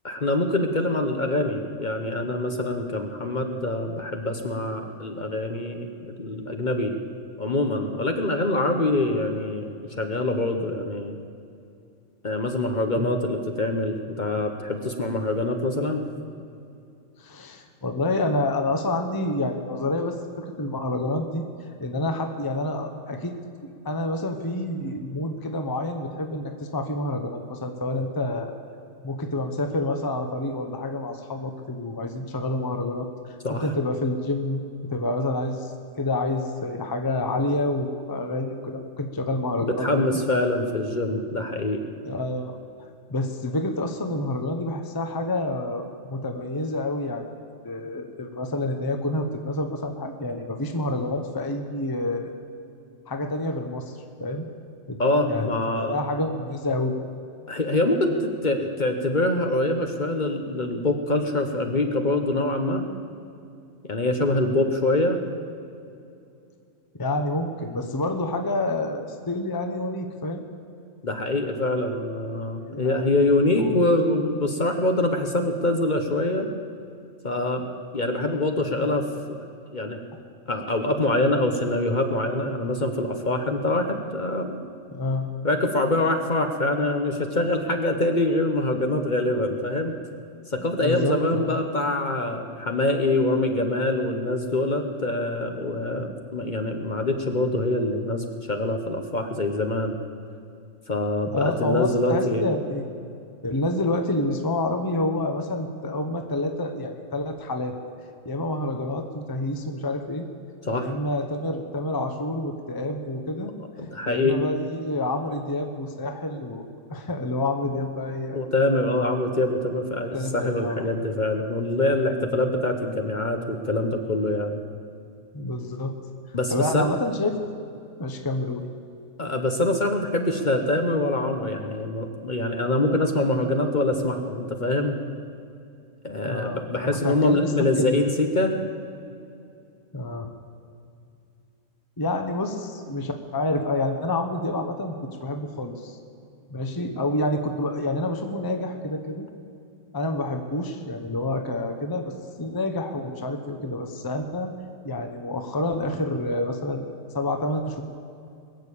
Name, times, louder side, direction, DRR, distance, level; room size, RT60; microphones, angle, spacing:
voice 1, 0.0-6.9 7.4-11.2 12.2-16.0 33.4-33.6 39.6-41.8 55.0-55.9 57.5-62.9 63.8-65.2 71.0-76.5 77.2-77.7 77.9-79.5 79.7-80.0 80.5-84.6 85.4-89.9 90.5-100.0 100.9-102.4 110.6-110.9 113.8-114.4 118.3-124.6 126.3-126.9 129.2-135.0 136.0-138.6, left 2 dB, 40° left, 4 dB, 1.1 m, -25 dB
voice 2, 17.2-21.4 21.8-23.3 23.6-28.5 29.0-33.1 33.6-34.6 34.9-35.7 36.0-40.1 42.0-42.6 43.1-47.3 47.6-52.3 53.1-54.4 54.9-55.6 55.9-56.9 66.9-70.4 72.6-73.8 84.9-85.3 90.8-91.6 101.3-102.9 103.4-107.8 108.2-110.3 110.7-113.5 114.0-118.4 120.1-120.8 125.3-125.9 126.5-127.4 128.0-128.6 136.2-137.5 137.8-137.9 139.9-140.3 142.0-145.0 145.2-146.0 146.5-149.3 149.9-152.1 152.4-154.5 154.8-156.8 157.1-157.8, left 2 dB, 20° left, 5 dB, 0.9 m, -28 dB
21.5 x 7.3 x 8.4 m, 2.5 s
omnidirectional pair, 1.3 m